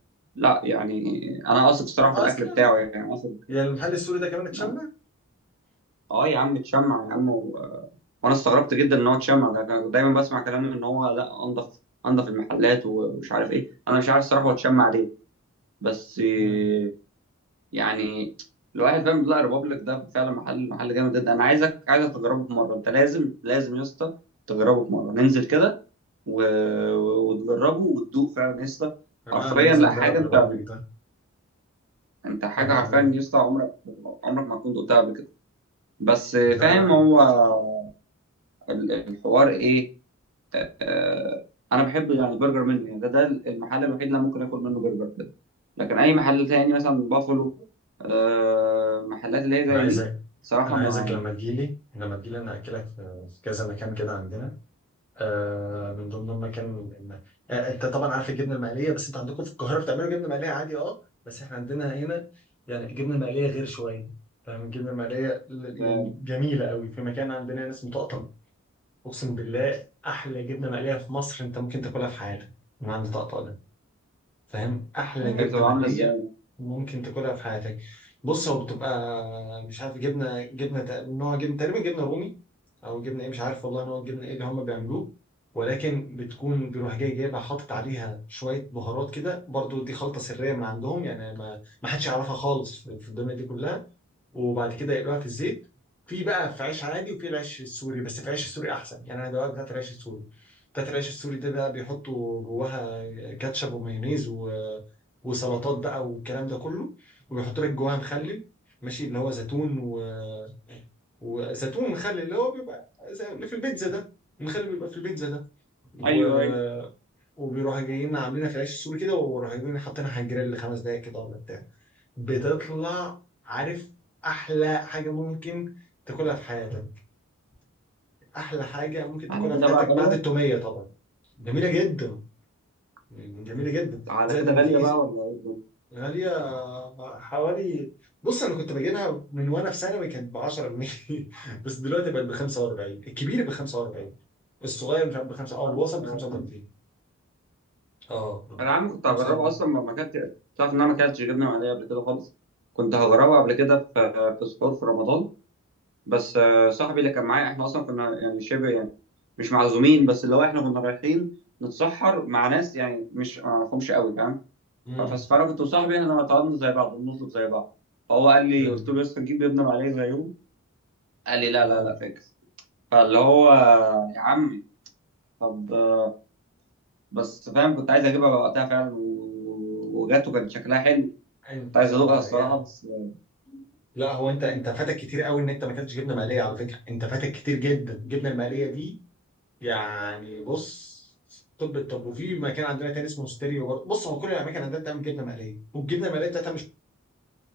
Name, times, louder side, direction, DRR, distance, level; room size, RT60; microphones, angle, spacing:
voice 1, 0.4-3.4 4.6-4.7 6.1-7.8 8.2-11.6 12.0-13.6 13.9-15.1 15.8-16.9 17.7-18.3 18.7-24.1 24.5-25.7 26.3-28.9 29.3-30.6 32.2-35.1 36.0-37.9 38.7-39.8 40.5-41.4 41.7-45.1 45.8-47.5 48.0-50.0 50.5-51.2 65.8-66.1 75.2-76.3 116.0-116.5 129.3-130.2 134.1-135.6 145.6-146.4 148.6-150.3 150.6-152.2 152.8-155.2 156.1-158.9 159.4-161.3 161.6-164.4 165.0-167.6 168.1-170.3 171.3-172.1 172.9-174.6 175.4-176.1 177.1-181.1 181.7-183.1, right 2 dB, 65° right, 5 dB, 0.5 m, -22 dB
voice 2, 2.0-2.7 3.5-4.9 16.4-16.7 29.3-30.8 32.6-33.1 36.5-37.0 42.7-42.9 49.7-50.1 50.6-54.5 55.2-57.2 57.5-60.9 61.2-62.2 62.7-64.1 64.4-68.3 69.0-72.4 72.8-73.6 74.5-76.1 76.6-82.3 82.8-85.1 85.5-93.8 94.3-95.6 96.1-104.8 105.2-108.4 108.8-110.8 111.2-114.0 114.4-115.4 115.9-116.9 117.4-121.6 122.2-123.1 123.4-123.9 124.2-125.7 126.1-126.9 128.3-130.8 131.4-132.2 133.1-134.9 135.9-137.9 138.2-144.1 144.6-146.6 148.1-148.7 149.1-149.5 164.9-165.2 168.6-168.8 171.6-171.9 181.5-182.5 183.5-183.6 183.9-188.9 189.6-196.6, equal, 5° left, 0 dB, 0.6 m, -30 dB
2.4 x 2.2 x 2.7 m, 0.30 s
head